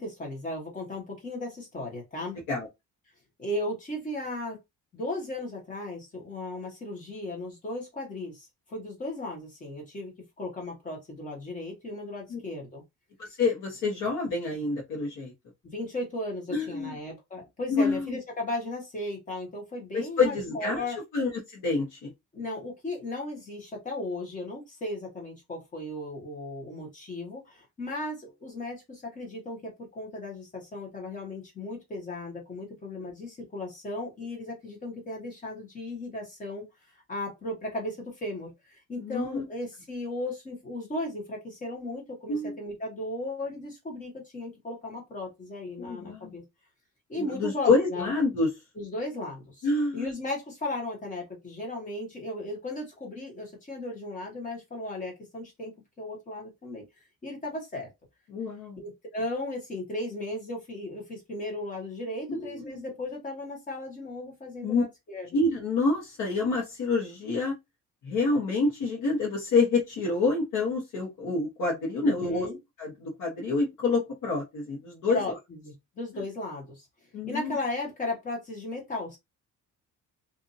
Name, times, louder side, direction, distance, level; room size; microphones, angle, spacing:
voice 1, 0.0-2.4 3.4-4.6 4.9-8.3 8.7-10.1 10.4-12.8 15.7-21.0 22.3-27.4 27.8-36.6 37.1-38.5 38.9-46.4 47.1-48.1 48.7-49.4 49.9-55.7 56.0-56.8 57.2-57.9 58.8-65.3 72.0-72.6 75.1-75.3 75.6-76.7 77.3-79.2, left 2 dB, 25° left, 1.2 m, -36 dB
voice 2, 13.4-15.3 16.5-17.0 17.7-18.1 19.9-20.8 21.1-22.1 39.0-39.4 42.3-42.5 45.8-46.3 47.3-48.5 49.6-50.1 58.3-58.8 62.3-62.8 64.6-64.8 65.3-67.6 68.0-72.5 72.8-75.2 76.1-76.2 77.1-77.6, left 3 dB, 70° left, 1.1 m, -27 dB
2.7 x 2.6 x 2.6 m
cardioid pair, 175°, 31 cm